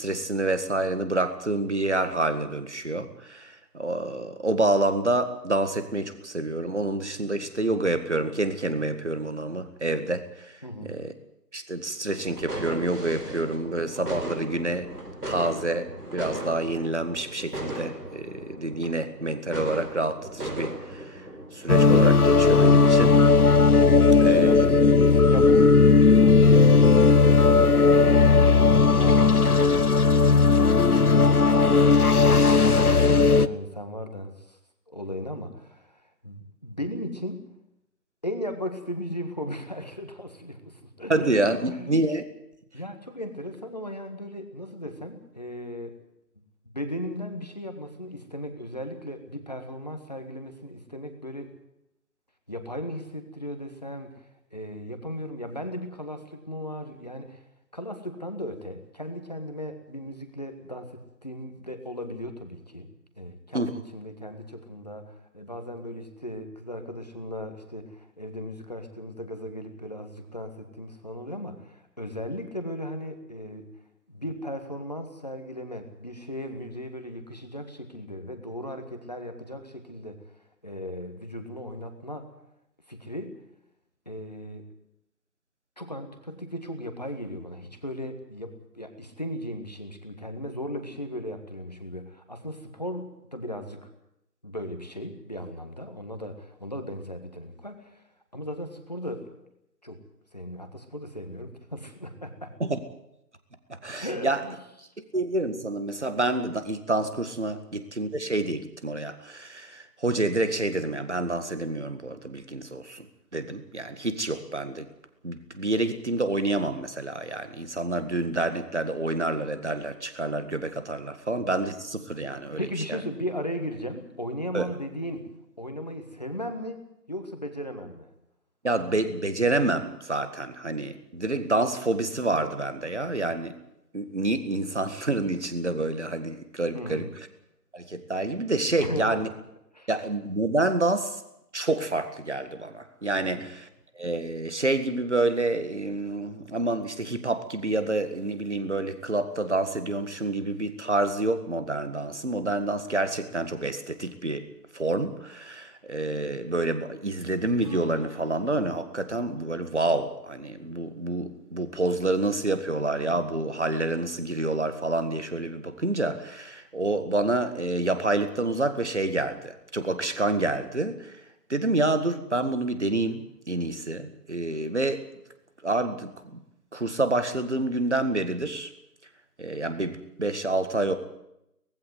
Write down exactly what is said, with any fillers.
stresini vesaireni bıraktığım bir yer haline dönüşüyor. O, o bağlamda dans etmeyi çok seviyorum. Onun dışında işte yoga yapıyorum. Kendi kendime yapıyorum onu ama evde. Hı hı. Ee, işte stretching yapıyorum, yoga yapıyorum. Böyle sabahları güne taze, biraz daha yenilenmiş bir şekilde e, yine mental olarak rahatlatıcı bir süreç olarak geçiyor benim için. Ee, Sen var dans olayın ama benim için en yapmak istemeyeceğim hobi belki de dans biliyor musun? Hadi ya, niye? Ya çok enteresan ama yani böyle nasıl desem e, bedenimden bir şey yapmasını istemek, özellikle bir performans sergilemesini istemek böyle yapay mı hissettiriyor desem e, yapamıyorum. Ya bende bir kalaslık mı var? Yani kalaslıktan da öte kendi kendime bir müzikle dans ettiğimde olabiliyor tabii ki. E, kendi içimde, kendi çapımda. E, bazen böyle işte kız arkadaşımla işte evde müzik açtığımızda gaza gelip böyle azıcık dans ettiğimiz falan oluyor ama özellikle böyle hani e, bir performans sergileme, bir şeye, müziğe böyle yakışacak şekilde ve doğru hareketler yapacak şekilde e, vücudunu oynatma fikri e, çok antipatik ve çok yapay geliyor bana. Hiç böyle yap, ya istemeyeceğim bir şeymiş gibi, kendime zorla bir şey böyle yaptırıyormuşum gibi. Aslında spor da birazcık böyle bir şey bir anlamda. Onda da onda da benzer bir dinamik var. Ama zaten spor da çok sevmiyorum. Hatta spor da sevmiyorum aslında. Ya şey diyebilirim sana. Mesela ben de da- ilk dans kursuna gittiğimde şey diye gittim oraya. Hocaya direkt şey dedim ya, ben dans edemiyorum bu arada, bilginiz olsun dedim. Yani hiç yok bende. Bir yere gittiğimde oynayamam mesela yani. İnsanlar düğün derneklerde oynarlar, ederler, çıkarlar, göbek atarlar falan. Bende hiç sıfır yani öyle Peki bir bir şey şey. söyleyeyim, bir araya gireceğim. Evet. Oynayamam dediğin oynamayı sevmem mi yoksa beceremem mi? Ya be- beceremem zaten, hani direkt dans fobisi vardı bende ya. Yani niye insanların içinde böyle hani garip Hı. garip hareketler gibi de şey yani, ya modern dans çok farklı geldi bana. Yani e, şey gibi böyle em, aman işte hip hop gibi ya da ne bileyim böyle club'da dans ediyormuşum gibi bir tarzı yok modern dansın. Modern dans gerçekten çok estetik bir form. Ee, böyle izledim videolarını falan da hani hakikaten böyle wow, hani bu bu bu pozları nasıl yapıyorlar ya, bu hallere nasıl giriyorlar falan diye şöyle bir bakınca o bana e, yapaylıktan uzak ve şey geldi, çok akışkan geldi. Dedim ya dur ben bunu bir deneyeyim en iyisi. Ee, ve abi kursa başladığım günden beridir e, yani beş altı ay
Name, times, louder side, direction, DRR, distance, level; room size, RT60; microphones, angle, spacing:
voice 1, 0.0-11.1 11.5-14.9 15.3-23.2 24.2-25.0 41.1-42.2 63.5-63.7 102.6-102.8 103.7-104.4 105.1-114.9 115.2-122.6 122.9-123.0 124.5-124.7 128.6-133.6 133.9-137.1 137.7-139.3 139.9-141.2 141.5-143.6 144.0-154.5 154.7-171.1 171.5-175.1 175.6-176.4 176.7-178.7 179.4-180.9, right 2 dB, 45° right, 10 dB, 1.9 m, -28 dB
voice 2, 10.6-11.0 24.4-34.6 34.9-37.5 38.2-42.0 42.7-46.0 46.6-51.5 52.5-57.4 57.7-62.9 63.2-73.7 74.1-80.2 80.6-82.3 82.9-83.4 84.0-84.7 85.8-93.9 94.4-98.0 98.3-99.3 99.8-100.0 100.3-102.5 104.0-104.5 107.6-107.7 122.6-125.3 125.6-126.8 127.1-128.1 136.7-137.1 138.8-139.2 139.7-139.9 143.2-143.4, equal, 25° left, 7 dB, 1.6 m, -37 dB
sound 1, 12.1-21.9, right 1 dB, 70° right, 4.6 m, -37 dB
sound 2, 21.7-33.5, left 4 dB, 65° left, 0.9 m, -17 dB
Acoustic guitar / Strum, 157.6-161.2, right 2 dB, 25° right, 3.0 m, -49 dB
19.0 x 15.5 x 9.5 m, 0.82 s
figure-of-eight pair, 165°, 49 cm